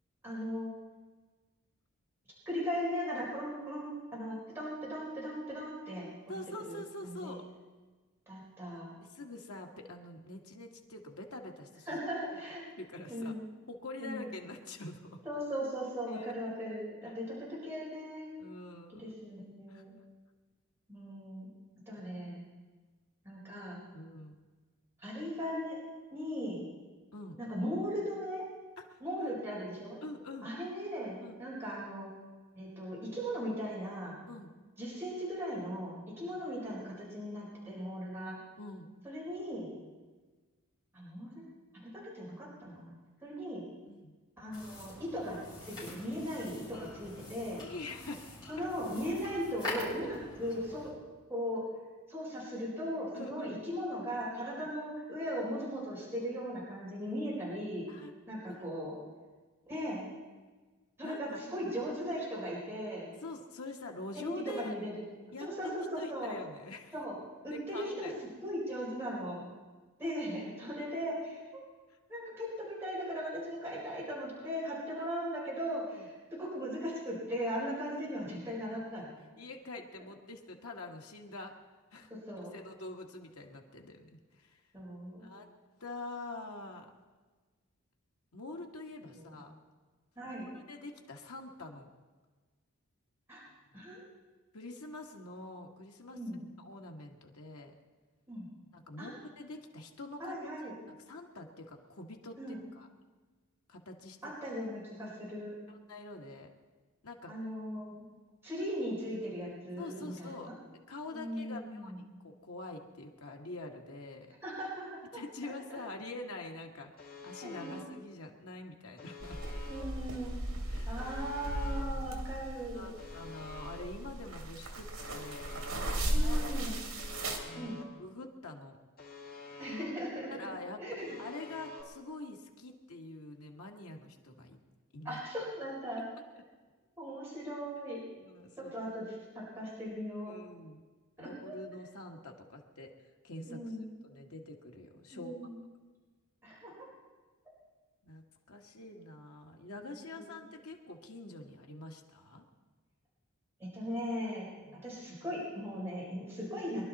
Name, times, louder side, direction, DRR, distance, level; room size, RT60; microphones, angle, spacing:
voice 1, 0.2-0.7 2.4-7.3 8.3-8.9 11.9-12.6 13.1-13.5 14.0-14.3 15.2-18.4 18.9-19.9 20.9-21.5 21.9-22.4 23.2-23.8 25.0-25.8 26.1-26.6 27.4-28.5 29.0-30.0 30.4-32.1 32.5-34.2 34.8-38.4 39.0-39.7 40.9-41.4 41.8-42.9 43.2-43.6 44.4-47.6 48.5-50.9 51.3-51.6 52.1-57.8 58.3-59.0 59.7-60.1 61.0-63.1 64.1-65.0 65.4-66.4 66.9-67.2 67.4-68.1 68.4-69.4 70.0-71.6 72.1-79.1 82.1-82.5 84.7-85.3 89.1-89.4 90.2-90.5 93.3-93.4 93.7-94.0 96.1-96.4 98.3-98.5 99.0-99.1 100.2-100.7 102.4-102.6 104.2-105.5 107.3-108.0 108.4-110.5 111.1-112.0 114.4-115.2 115.7-115.8 117.4-117.8 119.7-120.4 120.9-122.9 126.1-126.8 127.6-127.8 129.6-130.5 130.8-131.1 135.0-136.1 137.0-138.0 138.7-140.3 141.2-141.6 143.4-143.9 145.1-145.6 146.4-146.7 150.2-150.3 153.6-154.5 154.8-156.8, equal, 10° right, -7 dB, 4.5 m, -38 dB
voice 2, 6.3-7.4 9.1-12.0 12.3-12.4 12.8-13.3 13.7-15.2 16.1-16.3 17.0-17.1 18.4-19.1 19.7-19.8 23.9-24.4 27.1-27.4 28.8-29.4 30.0-30.5 31.2-31.4 34.3-34.5 38.6-38.9 43.9-44.1 47.5-48.5 53.1-53.6 54.5-54.7 57.9-58.1 58.5-58.8 61.0-61.4 63.2-64.7 65.3-66.9 67.5-68.2 71.9-72.0 74.4-74.9 75.9-76.1 79.0-79.1 79.4-81.6 81.9-82.1 82.5-84.6 85.2-85.5 85.8-86.8 88.3-89.5 90.3-91.9 93.7-93.8 94.5-96.2 96.6-97.7 98.7-100.3 100.9-102.9 103.7-104.3 105.7-106.5 107.0-107.3 109.8-110.5 110.9-114.3 115.1-119.4 120.7-121.0 121.9-122.2 122.7-125.5 126.1-126.8 127.4-127.7 128.0-128.8 130.3-130.8 131.2-134.6 134.9-135.2 138.2-138.8 140.3-140.8 141.2-142.9 143.2-143.6 144.0-145.3 148.0-152.5 154.7-154.9, left 2 dB, 80° left, 2 dB, 1.6 m, -46 dB
sound 1, 44.5-50.9, left 2 dB, 20° left, 5.7 m, -45 dB
Alarm, 117.0-117.8 119.0-119.8 121.0-121.8 123.0-123.8 125.0-125.8 127.0-127.8 129.0-129.8 131.0-131.8, left 3 dB, 45° left, 2.1 m, -48 dB
sound 2, 119.2-127.4, right 1 dB, 75° right, 2.4 m, -36 dB
23.0 x 11.5 x 4.2 m, 1.4 s
head